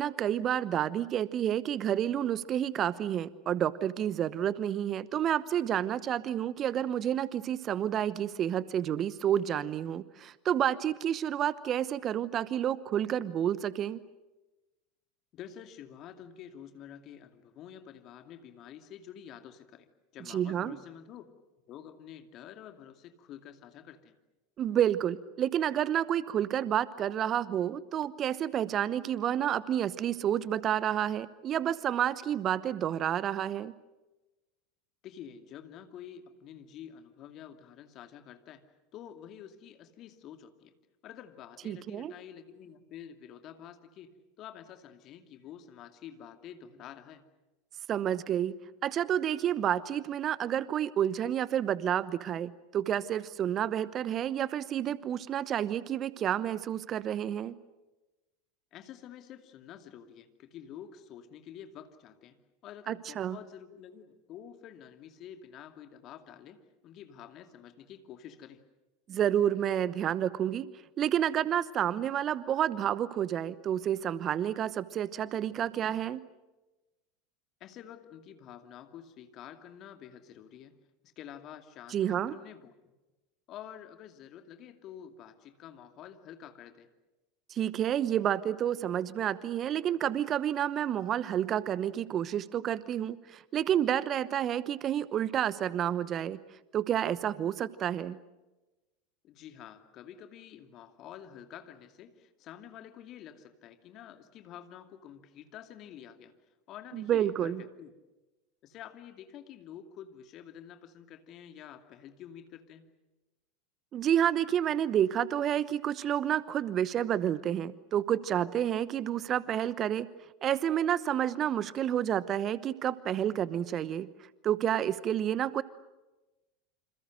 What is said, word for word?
ना कई बार दादी कहती है कि घरेलू नुस्खे ही काफी हैं और डॉक्टर की जरूरत नहीं है। तो मैं आपसे जानना चाहती हूँ कि अगर मुझे ना किसी समुदाय की सेहत से जुड़ी सोच जाननी हो तो बातचीत की शुरुआत कैसे करूँ ताकि लोग खुलकर बोल सकें। दरअसल शुरुआत उनके रोजमर्रा के अनुभवों या परिवार में बीमारी से जुड़ी यादों से करें। जब जी माहौल हाँ, भरोसेमंद हो, लोग अपने डर और भरोसे खुलकर साझा करते हैं। बिल्कुल। लेकिन अगर ना कोई खुलकर बात कर रहा हो तो कैसे पहचाने कि वह ना अपनी असली सोच बता रहा है या बस समाज की बातें दोहरा रहा है। देखिए, जब ना कोई अपने निजी अनुभव या उदाहरण साझा करता है, तो वही उसकी असली सोच होती है। और अगर बातें ठीक रटी है, रटाई लगे या फिर विरोधाभास दिखे, तो आप ऐसा समझें कि वो समाज की बातें दोहरा रहा है। समझ गई। अच्छा, तो देखिए बातचीत में ना अगर कोई उलझन या फिर बदलाव दिखाए, तो क्या सिर्फ सुनना बेहतर है या फिर सीधे पूछना चाहिए कि वे क्या महसूस कर रहे हैं? ऐसे समय सिर्फ सुनना ज़रूरी है, क्योंकि लोग सोचने के लिए वक्त चाहते हैं। और अगर अच्छा, बहुत ज़रूरी लगे तो फिर नरमी से बिना कोई दबाव डाले उनकी भावनाएं समझने की कोशिश करें। ज़रूर मैं ध्यान रखूंगी। लेकिन अगर ना सामने वाला बहुत भावुक हो जाए, तो उसे संभालने का सबसे अच्छा तरीका क्या है? ऐसे वक्त उनकी भावनाओं को स्वीकार करना बेहद ज़रूरी है। इसके अलावा शांत जी हाँ, रहकर उन्हें बोलें, और अगर ज़रूरत लगे तो बातचीत का माहौल हल्का कर दें। ठीक है, ये बातें तो समझ में आती हैं, लेकिन कभी-कभी ना मैं माहौल हल्का करने की कोशिश तो करती हूँ, लेकिन डर रहता है कि कहीं उल्टा असर ना हो जाए। तो क्या ऐसा हो सकता है? जी हाँ, कभी कभी माहौल हल्का करने से सामने वाले को ये लग सकता है कि ना उसकी भावनाओं को गंभीरता से नहीं लिया गया। और ना देखिए, हर बिल्कुल। व्यक्ति, वैसे आपने ये देखा है कि लोग खुद विषय बदलना पसंद करते हैं या पहल की उम्मीद करते हैं? जी हाँ, देखिए मैंने देखा तो है कि कुछ लोग ना खुद विषय बदलते हैं, तो कुछ चाहते हैं कि दूसरा पहल करे। ऐसे में ना समझना मुश्किल हो जाता है कि कब पहल करनी चाहिए। तो क्या इसके लिए ना कोई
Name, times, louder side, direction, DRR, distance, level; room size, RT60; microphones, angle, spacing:
voice 1, 0.0-14.0 20.3-20.8 24.6-33.7 41.6-42.1 47.9-48.5 48.8-57.5 62.9-63.4 69.1-70.7 71.0-76.2 81.9-82.3 87.5-96.4 96.7-98.2 106.9-107.6 113.9-120.1 120.4-124.1 124.4-125.6, right 10 dB, 35° right, 18 dB, 1.0 m, -30 dB
voice 2, 15.3-19.9 20.1-21.3 21.7-24.2 35.0-38.6 38.9-40.7 41.0-47.2 58.7-68.6 77.6-80.8 81.0-82.7 83.5-86.9 99.2-106.3 106.7-107.9 108.6-112.9, left 9 dB, 45° left, 7 dB, 2.5 m, -49 dB
28.0 x 27.0 x 6.5 m, 1.1 s
figure-of-eight pair, 80°, 0 cm